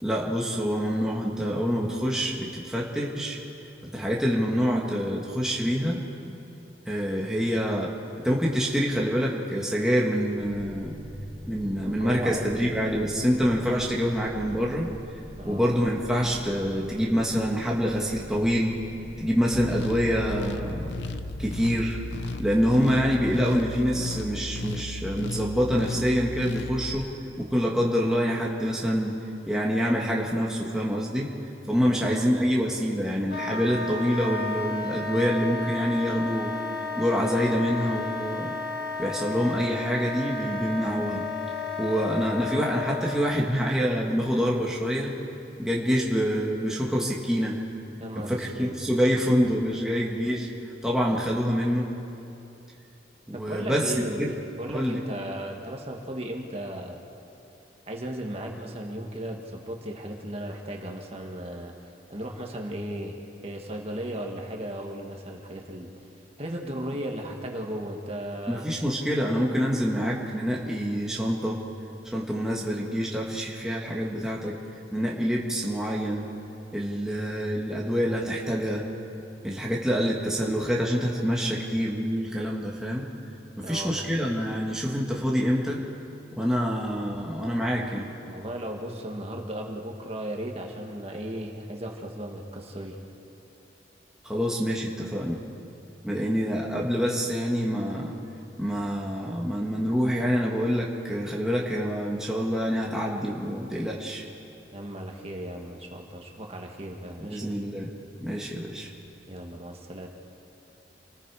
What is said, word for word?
لأ بُص، هو ممنوع أنت أول ما بتخش بتتفتش، الحاجات اللي ممنوع ت تخش بيها آآ هي أنت ممكن تشتري خلّي بالك سجاير من من من مركز تدريب عادي، بس أنت ما ينفعش تجيبها معاك من برّه، وبرضه ما ينفعش ت تجيب مثلًا حبل غسيل طويل، تجيب مثلًا أدوية كتير، لإن هم يعني بيقلقوا إن في ناس مش مش متضبّطة نفسيًا كده بيخشوا، ممكن لا قدّر الله يعني حد مثلًا يعني يعمل حاجة في نَفْسه فاهم قصدي؟ فهُم مش عايزين أي وسيلة، يعني الحبال الطويلة وال والأدوية اللي ممكن يعني ياخدوا جرعة زايدة منها و ويحصل لهم أي حاجة دي بي بيمنعوها. وأنا أنا في واحد أنا حتى في واحد معايا دماغه ضاربة شوية، جه الجيش ب بشوكة وسكينة، يا كان نهار فاكر أسود! نفسه جاي فندق مش جاي الجيش، طبعًا خدوها منه طب باقول لك وبس إيه، غير باقول قُل لك أنت لي. أنت مثلًا فاضي إمتى؟ عايز أنزل معاك مثلًا يوم كده تضبّط لي الحاجات اللي أنا محتاجها مثلًا آه، هنروح مثلًا إيه، آآ صيدلية والّا حاجة أقول مثلًا الحاجات ال الحاجات الضرورية اللي هاحتاجها جوّه، أنت ما فيش مشكلة، أنا ممكن أنزل معاك ننقي شنطة، شنطة مناسبة للجيش تعرف تشيل فيها الحاجات بتاعتك، ننقي لبس معين، ال الأدوية اللي هتحتاجها، الحاجات اللي أقل التسلخات عشان أنت هتتمشى كتير والكلام ده فاهم؟ ما فيش آه. مشكلة أنا يعني شوف أنت فاضي إمتى وأنا وأنا معاك يعني. والله لو بُص النهارده قبل بُكرة يا ريت عشان إيه، عايز أخلص بقى من القصة دي. خلاص ماشي اتفقنا. لإني قبل بس يعني ما ما ما ما نروح يعني أنا باقول لك خلّي بالك هي إن شاء الله يعني هتعدّي وما تقلقش. يا عم على خير يا عم إن شاء الله، أشوفك على خير بقى بإذن ماشي؟ الله. ماشي يا باشا. يالّا مع السلامة.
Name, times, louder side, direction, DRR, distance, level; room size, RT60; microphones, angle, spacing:
voice 1, 0.0-3.4 3.9-6.0 6.9-11.0 11.5-14.9 15.4-18.8 19.2-20.9 21.4-22.0 22.4-27.1 27.4-29.2 29.5-31.3 31.7-36.5 37.0-38.5 39.0-41.2 41.8-45.1 45.6-47.6 48.1-50.5 50.8-51.9 53.3-54.3 54.7-55.0 68.5-71.6 72.0-74.6 74.9-76.3 76.7-78.9 79.4-83.1 83.6-85.8 86.3-88.1 94.2-95.4 96.0-98.1 98.6-104.2 107.3-107.9 108.2-108.9, equal, 5° right, -4 dB, 1.7 m, -26 dB
sound 1, 10.3-23.6, equal, 20° left, 6.5 m, -44 dB
voice 2, 11.8-12.7 15.4-15.7 31.8-32.4 42.0-42.3 48.0-48.7 53.3-57.0 57.9-65.9 66.4-68.8 83.6-84.1 88.3-93.0 104.7-107.5 109.3-110.1, right 1 dB, 35° right, 1 dB, 1.9 m, -36 dB
sound 2, 19.5-27.1, left 2 dB, 85° left, 0.8 m, -35 dB
Wind instrument woodwind instrument, 33.3-43.4, left 4 dB, 60° left, 1.6 m, -33 dB
28.5 x 19.5 x 4.9 m, 2.9 s
head